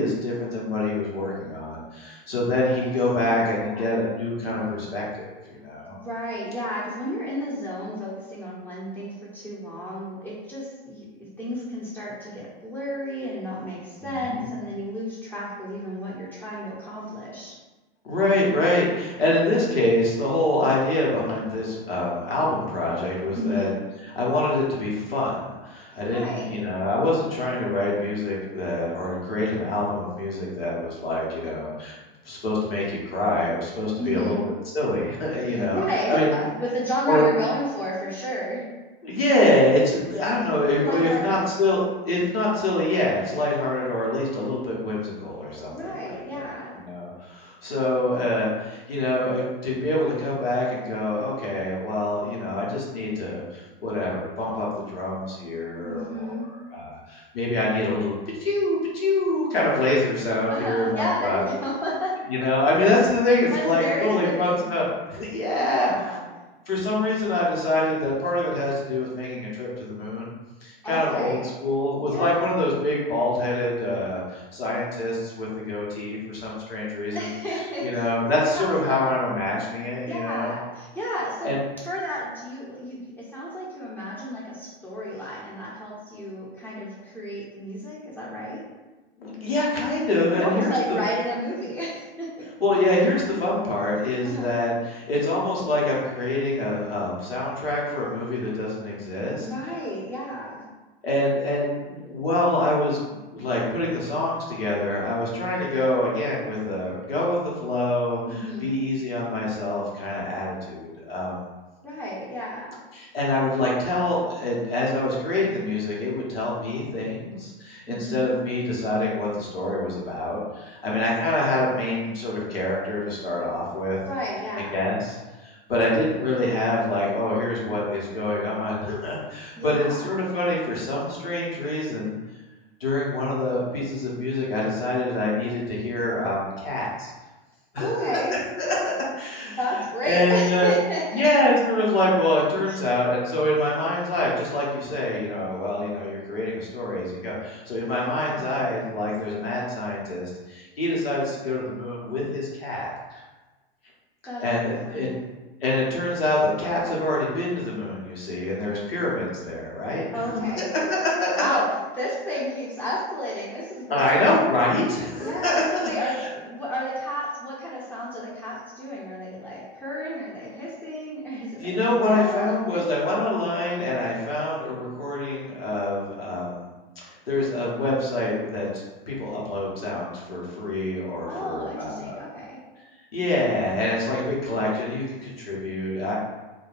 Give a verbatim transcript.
is different than what he was working on. So then he'd go back and get a new kind of perspective, you know? Right, yeah, 'cause when you're in the zone focusing on one thing for too long, it just y things can start to get blurry and not make sense, Mhm. and then you lose track of even what you're trying to accomplish. Right, right, and in this case, the whole idea behind this, um, album project was that Mhm. I wanted it to be fun. I didn't Right. you know, I wasn't trying to write music that or to create an album of music that was, like, you know, supposed to make you cry. It was supposed to be a little Mhm. bit silly, you know? Right, I mean yeah, with the genre or you're going for, for sure. Yeah, it's I don't know, if if not Lighthearted. still if not silly, yeah, it's lighthearted or at least a little bit whimsical or something Right, like that, yeah. you know? So, uh, you know, uh, to be able to come back and go, "Okay, well, you know, I just need to, whatever, bump up the drums here," or, Mhm. uh, "Maybe I need a little kind of laser sound here Uh-huh, in one yeah, there spot." you go. You know, I mean, that's the thing, it's, That's like, very totally fun fitting. stuff. Yeah! Yeah. For some reason, I decided that part of it has to do with making a trip to the moon, kind of old Okay. school, with, like, one of Yeah. those big bald-headed, uh, scientists with the goatee for some strange reason, you know? That's sort of how Gotcha. I'm imagining it, you know? Yeah. Yeah, so And for that, do you you y it sounds like you imagine, like, a storyline, and that helps you kind of create the music, is that right? Yeah, kind of, It's and almost here's like the writing a movie. Well, yeah, here's the fun part, is Uh-huh. that it's almost like I'm creating a a soundtrack for a movie that doesn't exist. Right, yeah. And and while I was, like, putting the songs together, I was trying to go, again, with a go with the flow, be Mhm. easy on myself kinda attitude, um Right, yeah. and I would, like, tell and as I was creating the music, it would tell me things instead Mhm. of me deciding what the story was about. I mean, I kinda had a main sort of character to start off with, Right, I yeah. guess, but I didn't really have, like, "Oh, here's what is going on." But it's Yeah. sort of funny, for some strange reason, during one of the pieces of music, I decided I needed to hear, um, cats. Okay. That's great. And, uh yeah, it's sort of like well, it turns out and so in my mind's eye, just like you say, you know, well, you know, you're creating a story as you go. So in my mind's Yeah. eye, like, there's a mad scientist, he decides to go to the moon with his cat. That's And so and funny. and it turns out that cats have already been to the moon, you see, and there's pyramids there, right? Okay. Wow, this thing keeps escalating, this is I great. know, right? Yeah, so wait, are wha are the cats what kind of sounds are the cats doing? Are they, like, purring? Are they hissing? Or is it, You like, know, what I found meowing? was I went online and I found a recording of, um there's a website that people upload sounds for free or Oh, for, uh interesting, okay. Yeah, and it's like a big collection, you can contribute, I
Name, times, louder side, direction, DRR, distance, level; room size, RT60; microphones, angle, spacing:
voice 1, 0.0-6.0 14.0-14.5 18.0-23.7 24.0-32.0 32.2-34.4 34.7-35.8 36.1-36.3 37.1-37.3 39.0-46.4 46.8-58.1 58.4-61.4 62.3-65.9 66.7-70.3 70.6-80.5 81.4-81.6 89.2-90.8 92.6-99.5 101.0-103.0 103.3-111.4 112.9-124.0 124.7-132.2 132.8-137.1 137.7-139.6 140.0-140.7 141.1-153.2 154.4-155.1 155.6-161.6 163.9-166.3 171.6-176.7 177.3-182.2 183.1-186.1, left 2 dB, 80° left, -4 dB, 0.9 m, -25 dB
voice 2, 2.8-3.9 5.9-17.6 23.3-23.7 25.9-26.6 34.0-34.4 35.5-38.7 40.8-41.5 45.7-46.8 55.8-56.5 60.5-62.2 63.5-64.7 65.6-66.2 70.8-71.5 72.1-72.5 77.1-78.0 78.3-79.1 79.5-79.6 80.0-81.6 81.8-88.6 90.3-92.5 94.2-94.6 99.4-100.6 108.3-108.8 111.8-112.8 117.9-118.3 124.1-124.7 129.6-130.1 137.8-138.4 139.6-141.3 142.7-142.8 148.0-148.7 154.3-155.2 160.1-160.8 161.4-164.3 165.2-172.8 181.3-182.6, equal, 5° left, -7 dB, 0.8 m, -31 dB
2.3 x 2.2 x 3.1 m, 1.2 s
figure-of-eight pair, 100°, 29 cm